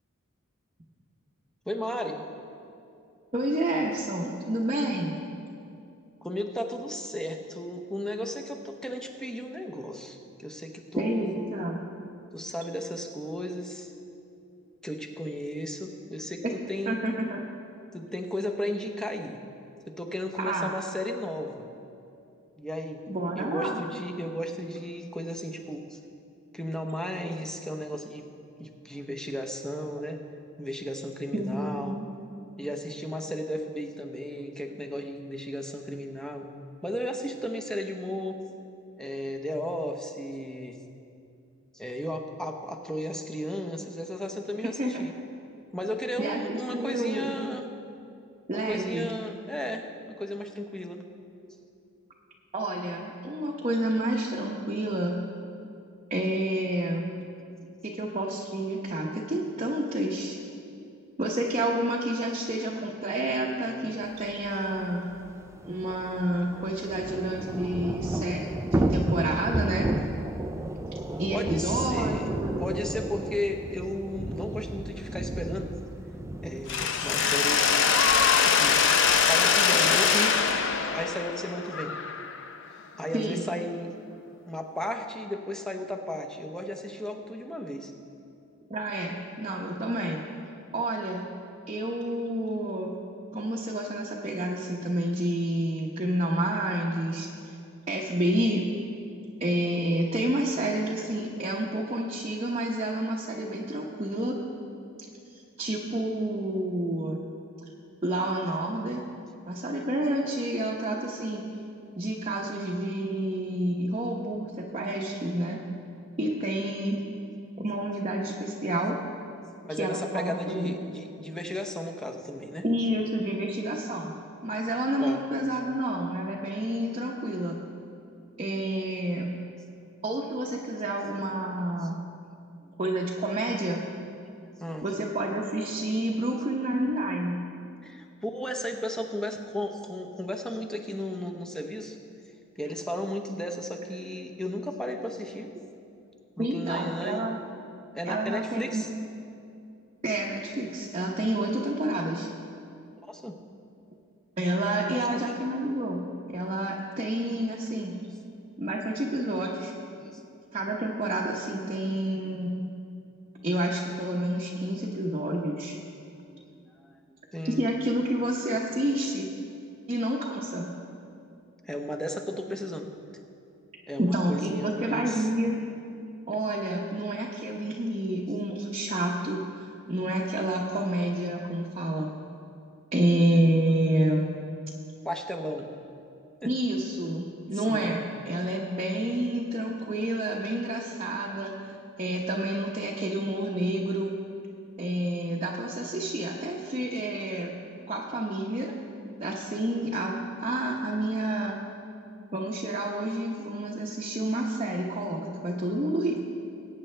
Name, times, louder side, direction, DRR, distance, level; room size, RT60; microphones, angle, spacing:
voice 1, 1.7-2.2 6.2-11.7 12.3-13.9 14.8-17.1 17.9-19.4 19.9-21.7 22.6-23.0 23.4-26.0 26.5-28.3 28.6-30.2 30.6-32.0 32.6-36.5 36.8-38.4 39.0-40.8 41.7-45.2 45.7-47.7 48.5-51.0 57.5-57.6 71.3-72.3 72.6-75.7 76.4-77.7 78.1-78.2 78.4-78.8 79.2-80.4 80.9-82.0 83.0-84.0 84.4-87.9 119.6-122.7 125.0-125.2 132.6-132.7 134.6-134.9 137.8-142.0 142.6-145.5 146.4-147.3 147.9-148.9 153.0-153.4 154.9-155.3 160.0-160.2 162.2-162.4 166.3-167.6 171.7-172.9 173.9-175.3 185.0-185.7 186.4-186.5 187.5-188.0, equal, 5° left, 3 dB, 0.8 m, -35 dB
voice 2, 3.3-5.2 11.0-11.8 16.9-17.4 20.4-20.7 23.1-23.8 31.3-32.1 44.8-45.0 46.2-47.5 48.5-49.1 52.5-55.2 56.1-57.1 57.8-60.4 61.2-65.0 65.7-69.9 71.2-72.5 83.1-83.5 88.7-90.2 90.7-91.2 91.7-92.9 93.3-97.3 97.9-98.7 99.4-104.4 105.6-107.2 108.0-109.0 109.5-111.4 112.0-115.6 116.2-117.0 117.6-119.0 119.8-120.8 122.6-124.2 124.4-127.6 128.4-129.4 130.0-132.0 132.8-133.8 134.8-137.4 146.4-147.4 148.1-148.8 150.0-152.3 154.4-158.0 158.6-159.7 160.5-162.7 163.4-165.8 167.4-169.3 169.9-170.7 174.0-175.6 176.3-182.1 182.9-184.3 186.4-191.5 192.0-194.2 194.8-197.5 197.9-198.7 199.2-200.1 200.4-201.6 202.3-206.2, right 1 dB, 30° right, -3 dB, 0.9 m, -29 dB
Thunder / Rain, 64.4-64.5 64.8-64.9 65.2-81.0, right 1 dB, 15° right, 0.4 m, -33 dB
Mechanisms, 76.7-82.6, left 6 dB, 60° left, 0.7 m, -23 dB
21.0 x 9.2 x 3.3 m, 2.6 s
head